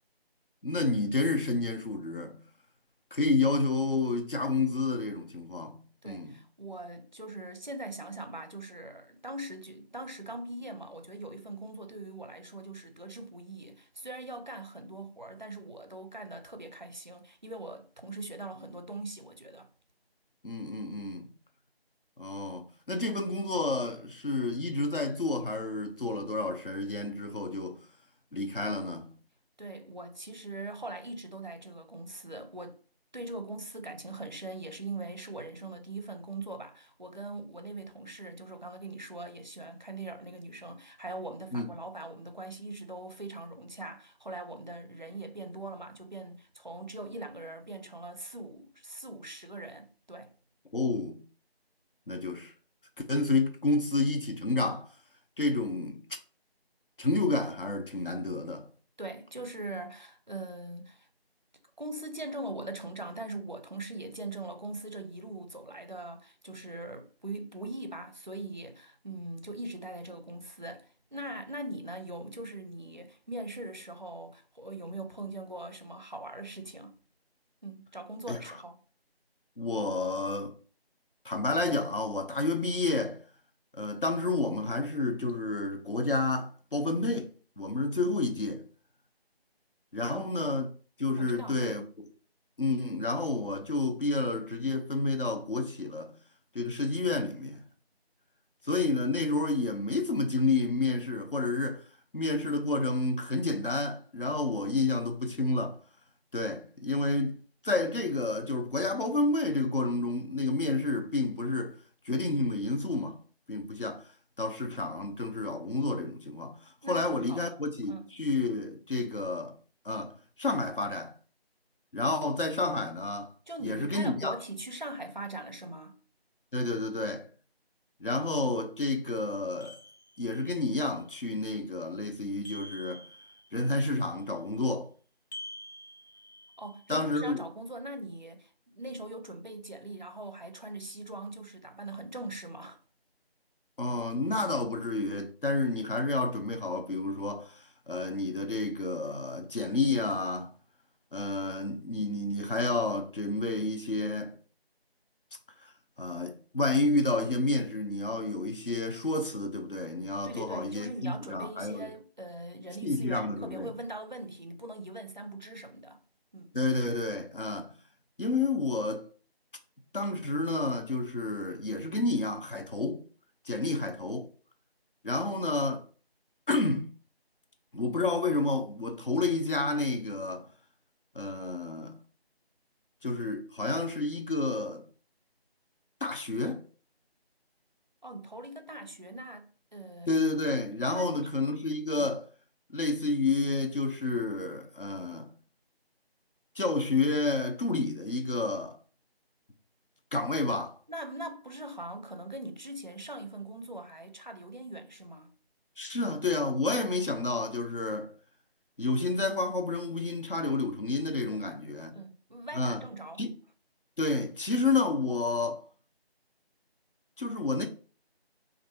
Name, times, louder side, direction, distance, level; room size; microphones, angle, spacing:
voice 1, 0.6-2.4 3.1-6.4 20.4-21.3 22.2-27.8 28.3-29.1 41.5-41.7 50.7-51.2 52.1-52.5 53.0-54.9 55.4-56.0 57.0-58.7 78.3-78.4 79.6-80.5 81.2-83.2 83.7-87.3 87.6-88.6 89.9-90.7 91.0-92.1 92.6-96.1 96.5-97.6 98.6-101.8 102.1-105.8 106.3-107.4 107.6-111.7 112.0-113.2 113.5-114.0 114.4-119.5 119.8-121.1 121.9-123.3 123.6-124.4 126.5-127.3 128.0-129.7 130.2-133.0 133.5-134.9 136.9-137.4 143.8-150.5 151.1-154.3 155.6-155.7 156.0-161.9 162.8-163.7 166.5-167.7 168.2-169.0 169.9-173.0 173.4-174.3 175.0-175.8 176.5-176.9 177.7-180.5 181.1-182.0 183.0-184.8 186.0-186.6 190.1-192.2 192.7-195.3 196.6-198.8 200.1-200.8 205.8-208.1 208.8-212.0 212.5-212.8 213.2-213.3 214.0-215.6 217.2-217.7, left 3 dB, 55° left, 0.8 m, -30 dB
voice 2, 6.0-19.7 29.6-32.8 33.1-50.3 59.0-61.1 61.8-77.0 77.6-78.8 90.1-90.3 91.2-91.9 116.8-117.6 117.9-118.1 123.5-126.0 136.6-142.8 160.2-166.0 166.3-166.5 188.0-190.1 190.8-191.2 191.9-192.2 200.9-205.3 211.3-211.4 211.9-213.2, right 2 dB, 45° right, 0.5 m, -41 dB
sound 1, 129.6-130.6 132.4-133.7 135.3-136.8, left 1 dB, 80° left, 1.5 m, -47 dB
3.2 x 2.6 x 4.4 m
figure-of-eight pair, 170°, 32 cm